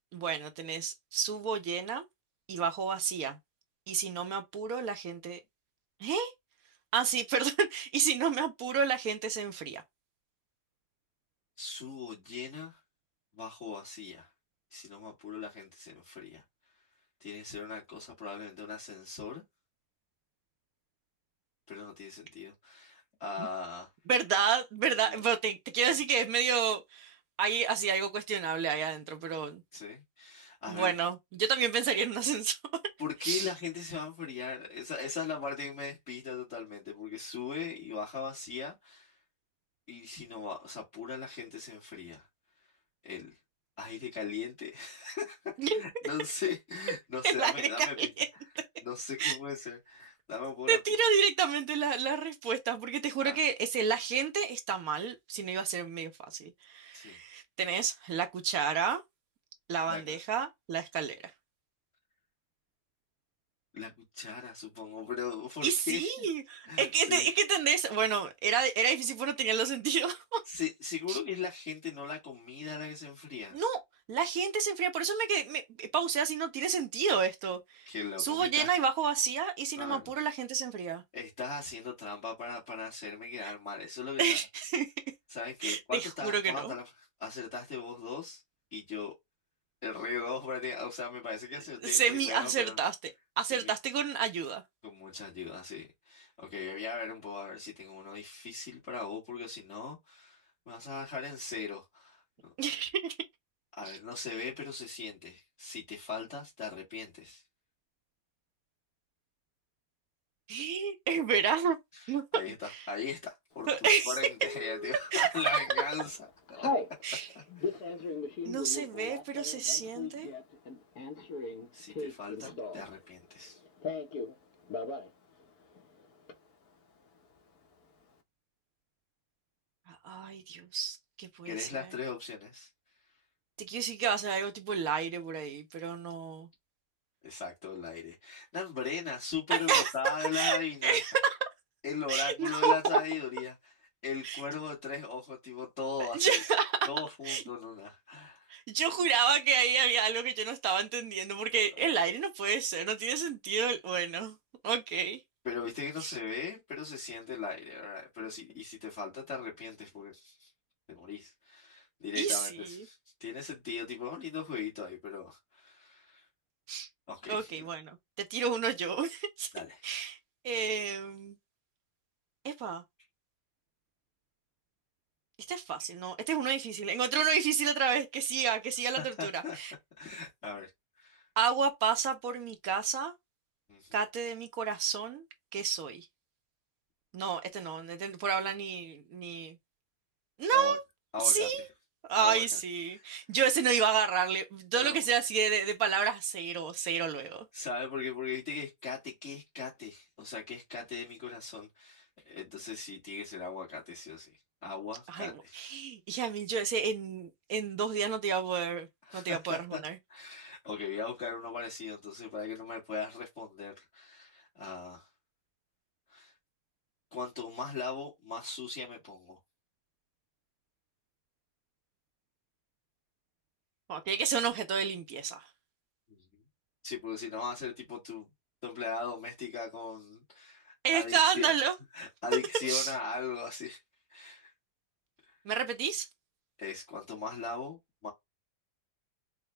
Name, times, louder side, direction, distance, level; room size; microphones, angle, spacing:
voice 1, 0.1-2.0 2.5-3.4 3.9-5.4 6.0-6.3 6.9-9.8 23.4-23.5 24.1-29.6 30.7-32.6 33.2-33.5 45.6-45.8 47.2-48.3 49.2-49.4 50.7-59.0 59.7-61.2 65.6-70.4 71.1-71.2 73.5-73.8 74.1-77.8 78.2-81.0 83.4-83.5 84.2-84.9 85.6-86.7 91.8-93.1 93.4-94.6 102.6-103.1 103.9-104.0 110.5-111.8 112.1-112.2 113.7-114.2 115.1-115.6 117.0-117.3 118.4-120.3 130.0-131.7 133.6-136.5 139.5-139.9 140.3-141.4 142.1-142.7 144.2-144.4 146.1-146.8 147.3-147.4 148.5-154.3 154.6-155.2 156.0-156.1 162.2-162.8 166.7-166.9 167.3-167.8 168.2-169.5 169.8-170.2 170.4-171.4 172.4-172.8 175.5-179.7 181.4-183.1 183.9-185.2 185.5-186.1 187.1-189.6 190.4-190.8 191.2-191.7 192.1-197.4 205.1-208.9 209.1-210.0 223.9-225.4 230.8-231.7 232.6-232.9 235.5-236.1, right 7 dB, 70° right, 1.0 m, -30 dB
voice 2, 11.6-12.8 13.4-14.3 14.7-16.4 17.2-19.4 21.7-23.9 29.7-30.9 33.0-39.1 39.9-42.3 43.0-43.3 43.8-48.1 48.8-50.8 53.2-53.4 56.9-57.2 59.9-60.2 63.7-66.3 66.6-67.3 70.5-73.6 77.9-78.7 79.8-80.1 81.1-84.4 85.3-86.9 87.2-88.4 88.7-89.1 89.8-92.8 93.4-93.7 94.8-102.5 103.8-107.4 111.9-113.7 114.0-116.2 116.6-116.7 117.3-117.9 121.7-123.6 131.4-132.7 137.2-141.0 141.8-143.7 144.0-146.4 146.9-148.5 155.4-160.5 160.9-166.2 167.1-167.5 169.5-169.9 179.0-179.6 180.0-180.7 181.0-181.2 183.7-183.9 190.5-190.8 191.1-191.7 192.2-192.4 192.9-193.1 194.7-195.0 197.5-204.3 204.6-205.6 209.1-209.8 210.1-215.1 216.1-216.3 217.1-219.4 226.8-228.3 228.6-231.6 231.9-233.8 234.1-234.5 236.6-238.1, left 5 dB, 45° left, 1.7 m, -39 dB
Telephone, 114.4-114.9 115.5-115.8 116.0-116.9 117.5-123.0 123.2-124.3 124.6-125.1 125.4-125.5 125.7-126.3, left 3 dB, 65° left, 1.4 m, -37 dB
4.8 x 2.2 x 3.1 m
omnidirectional pair, 1.8 m